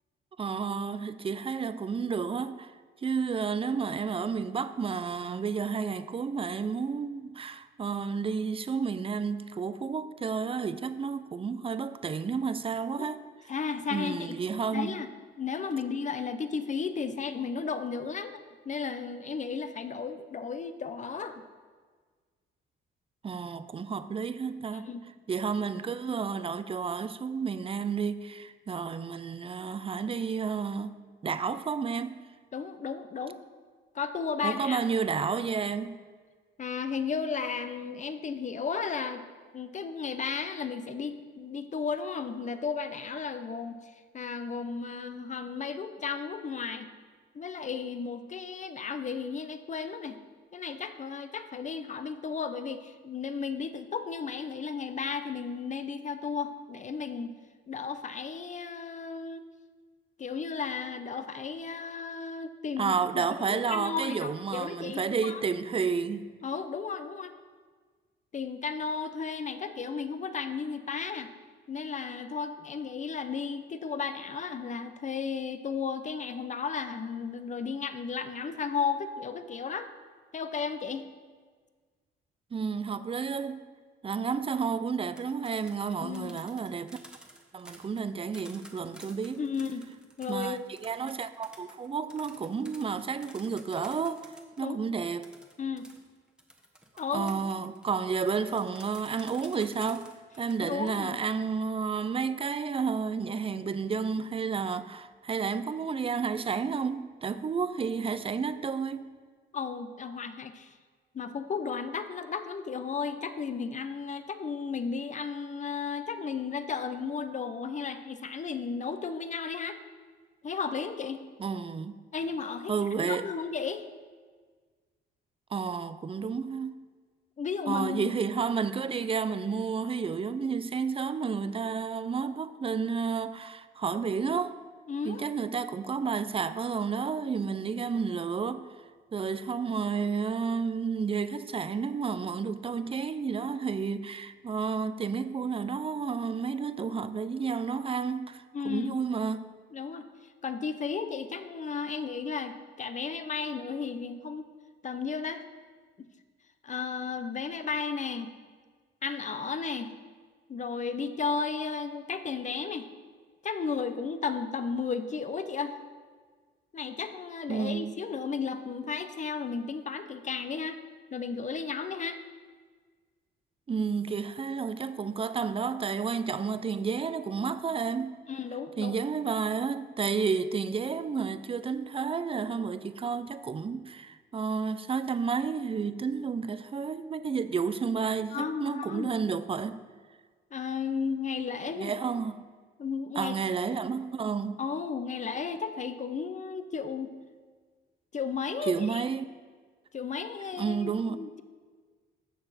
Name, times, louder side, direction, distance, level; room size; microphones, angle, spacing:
voice 1, 0.4-2.8 3.0-13.5 13.9-15.0 23.2-24.9 25.3-30.9 31.2-32.2 34.4-36.0 62.8-66.3 82.5-83.6 84.0-87.0 87.5-89.4 90.3-95.3 97.1-109.1 121.4-122.0 122.7-123.3 125.5-126.8 127.7-134.6 135.0-138.8 139.1-149.5 167.5-168.0 173.7-178.2 178.8-189.8 191.8-192.4 193.2-194.6 198.7-199.3 200.6-201.3, right 5 dB, 30° right, 0.5 m, -31 dB
voice 2, 13.5-14.3 14.7-15.1 15.4-21.4 24.9-25.0 32.5-33.4 33.9-34.8 36.6-39.2 39.5-46.9 47.3-50.2 50.5-57.3 57.7-59.4 60.2-65.4 66.4-67.3 68.3-71.3 71.7-79.9 80.3-81.1 86.0-86.4 89.4-89.8 90.2-90.6 94.6-94.8 95.6-95.9 97.0-97.3 100.6-101.2 109.5-110.7 111.1-119.8 120.4-121.2 122.1-122.7 123.0-123.8 127.4-128.1 134.9-135.2 148.5-149.0 149.7-150.1 150.4-154.5 154.8-155.4 156.6-158.3 159.0-159.9 160.5-162.9 163.4-165.8 166.7-170.8 171.1-172.2 178.3-178.9 188.3-189.2 190.5-191.9 192.8-193.3 194.6-197.1 198.1-199.0 199.9-201.4, left 5 dB, 40° left, 0.7 m, -34 dB
sound 1, 85.0-94.6 95.2-101.0, right 1 dB, 5° right, 1.3 m, -53 dB
11.5 x 6.9 x 4.2 m
cardioid pair, 90°, 20 cm